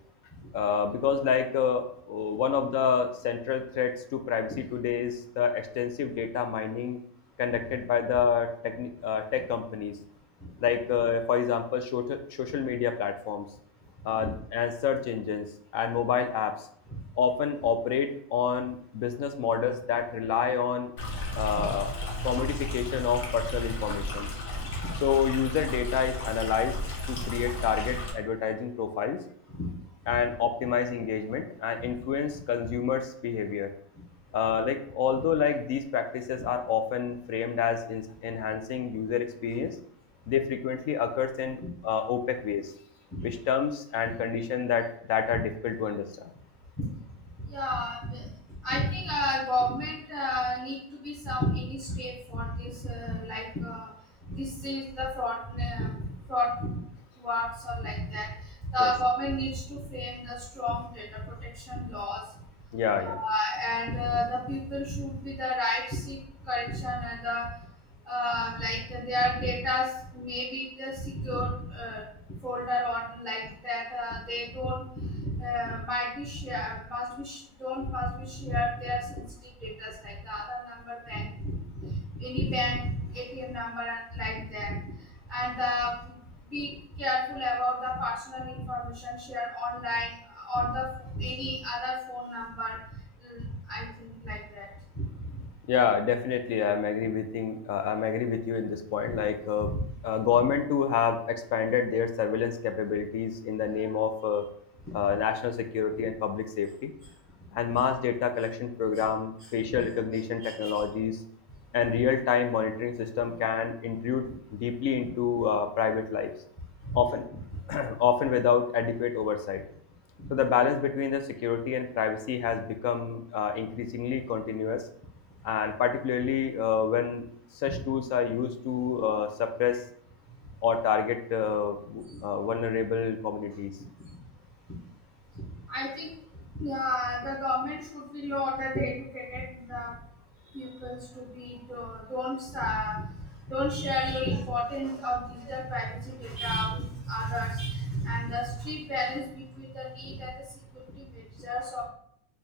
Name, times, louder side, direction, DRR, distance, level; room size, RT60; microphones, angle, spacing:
voice 1, 0.5-7.0 7.4-9.9 10.6-13.5 14.0-15.5 15.7-16.7 17.2-20.9 21.3-21.9 22.2-24.3 25.0-26.8 27.1-29.2 30.1-33.7 34.3-39.8 40.3-42.7 43.2-46.3 58.8-58.9 62.7-63.2 95.7-99.8 100.0-104.5 104.9-106.9 107.5-111.2 111.7-116.3 116.9-117.2 117.7-119.6 120.3-124.8 125.4-127.3 127.5-129.8 130.6-133.7, left 8 dB, 50° left, 9 dB, 0.4 m, -28 dB
Stream, 21.0-28.1, left 1 dB, 70° left, 0.9 m, -34 dB
voice 2, 47.5-48.3 48.6-53.9 54.3-56.7 57.2-62.2 63.0-66.2 66.5-67.5 68.1-69.9 70.1-72.0 72.4-79.2 79.6-84.8 85.3-86.1 86.5-86.7 87.0-90.9 91.1-92.8 93.2-94.7 95.0-95.1 95.3-95.4 103.8-104.0 109.0-109.1 109.7-109.8 110.4-110.8 116.8-116.9 120.2-120.3 127.6-127.8 132.1-132.2 135.7-136.1 136.6-139.9 140.5-143.0 143.5-150.3 151.0-151.9, left 1 dB, ahead, -5 dB, 0.8 m, -32 dB
4.4 x 2.1 x 3.5 m, 0.65 s
supercardioid pair, 180°, 0 cm